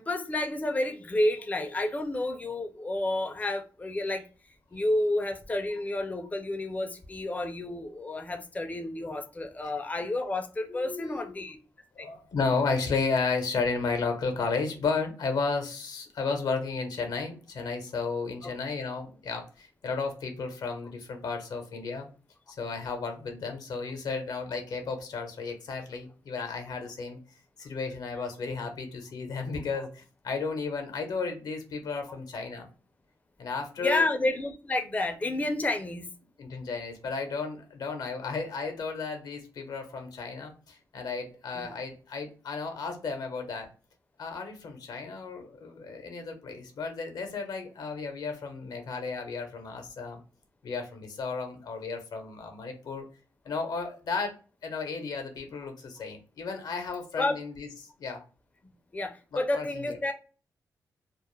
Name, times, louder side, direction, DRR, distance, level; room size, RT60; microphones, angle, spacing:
voice 1, 0.0-4.2 4.7-11.6 12.0-12.1 18.4-18.5 33.8-36.1 41.6-41.7 57.2-57.4 58.9-60.1, left 2 dB, 20° left, 5 dB, 0.4 m, -30 dB
voice 2, 10.7-11.3 12.0-22.1 22.6-27.2 27.6-32.7 33.4-34.0 36.4-43.7 44.2-50.2 50.6-53.1 53.4-54.3 54.6-57.7 58.0-58.2 59.3-60.0, left 4 dB, 80° left, 6 dB, 0.6 m, -33 dB
2.3 x 2.0 x 3.0 m, 0.37 s
cardioid pair, 65°, 7 cm